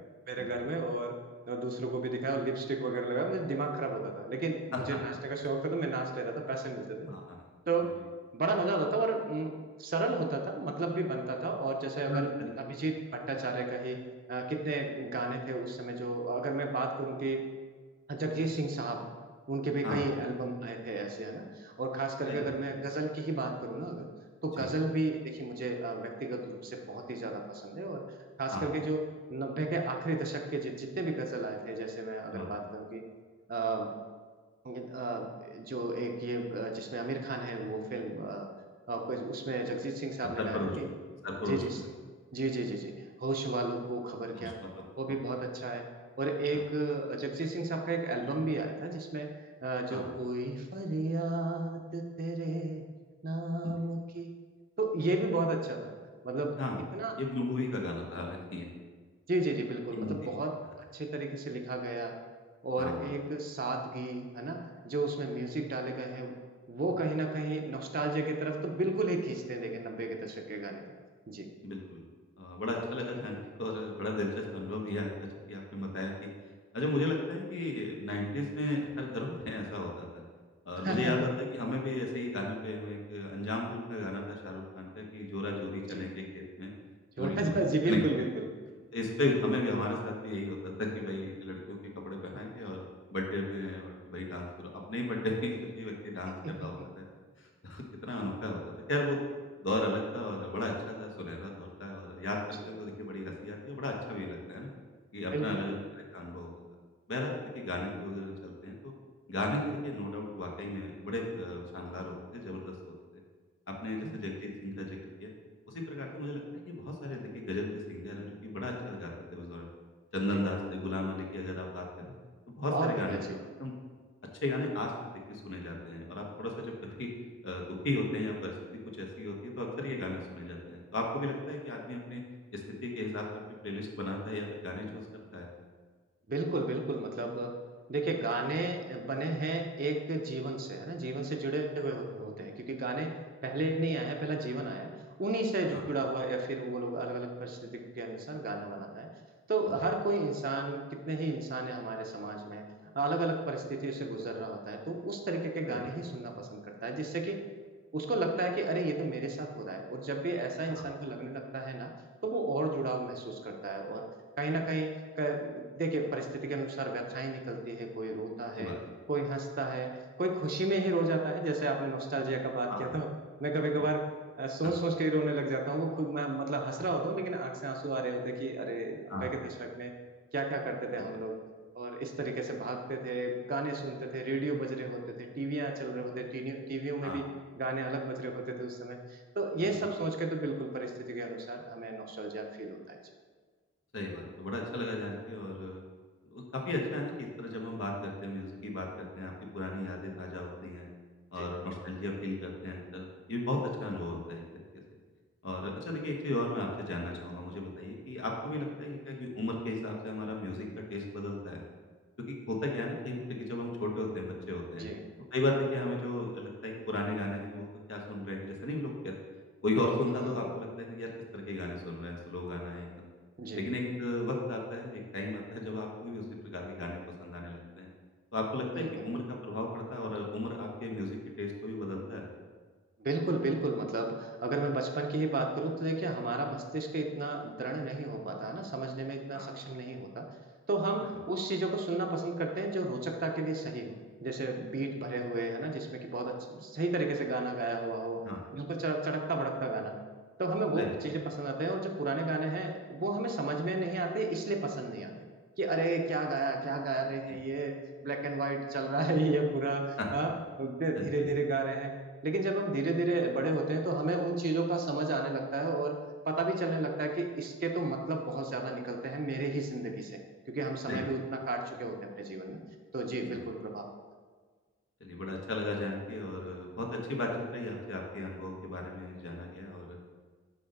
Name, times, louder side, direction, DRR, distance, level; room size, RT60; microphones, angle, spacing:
voice 1, 0.3-1.2 1.5-7.1 7.7-7.9 8.3-12.3 12.6-12.9 13.3-14.0 14.3-17.4 18.1-19.1 19.5-24.1 24.4-28.0 28.4-29.0 29.3-33.0 33.5-33.9 34.6-38.5 38.9-40.9 41.4-41.8 42.3-44.6 45.0-45.8 46.2-49.3 49.6-52.8 53.2-54.3 54.8-55.9 56.2-56.6 56.9-57.1 59.3-60.5 60.9-62.2 62.6-66.4 66.7-70.8 71.3-71.5 80.8-81.1 85.9-86.0 87.2-88.5 96.4-96.5 102.6-102.7 105.3-105.8 113.9-114.1 120.3-120.4 122.7-123.4 136.3-137.5 137.9-143.2 143.4-144.9 145.2-149.1 149.5-152.7 152.9-157.4 157.9-161.9 162.2-164.1 164.4-168.7 169.1-173.1 173.4-174.1 174.4-179.9 180.3-181.3 181.7-187.2 187.6-193.0 201.4-201.5 214.8-215.0 220.2-220.4 223.4-223.7 228.8-229.0 233.0-240.2 240.7-248.3 248.5-249.9 250.4-255.1 255.6-257.7 258.0-261.9 262.2-266.0 266.2-270.2 270.5-272.6 272.9-273.8, right 2 dB, 45° right, 4 dB, 0.6 m, -33 dB
voice 2, 7.0-7.4 12.1-12.5 19.8-20.0 22.3-22.5 24.6-24.7 28.5-28.6 32.3-32.5 40.4-40.7 41.2-41.9 44.4-44.7 49.9-50.1 56.6-56.8 57.2-58.7 59.9-60.2 62.8-63.1 71.6-72.0 72.4-76.3 76.7-80.2 80.6-86.7 87.2-87.5 87.9-88.0 88.9-91.8 92.0-92.8 93.1-97.1 97.6-98.6 98.9-99.2 99.6-104.7 105.1-106.5 107.1-108.9 109.3-112.7 113.7-115.3 115.7-119.7 120.1-122.1 122.5-123.2 123.6-123.7 124.4-127.1 127.4-128.5 129.0-132.2 132.5-133.2 133.6-135.5 145.7-145.8 155.7-155.8 160.7-160.8 168.5-168.8 172.7-172.9 179.1-179.4 181.0-181.1 187.0-187.2 189.6-189.8 193.9-195.8 196.3-200.8 201.3-204.6 205.4-211.6 212.3-214.9 215.3-219.2 219.6-223.1 223.6-227.9 228.3-232.3 239.3-239.5 248.2-248.4 250.8-250.9 260.9-261.3 270.9-271.1 273.3-273.4 275.0-280.0, left 2 dB, 70° left, 1 dB, 1.0 m, -36 dB
5.7 x 3.8 x 5.3 m, 1.4 s
head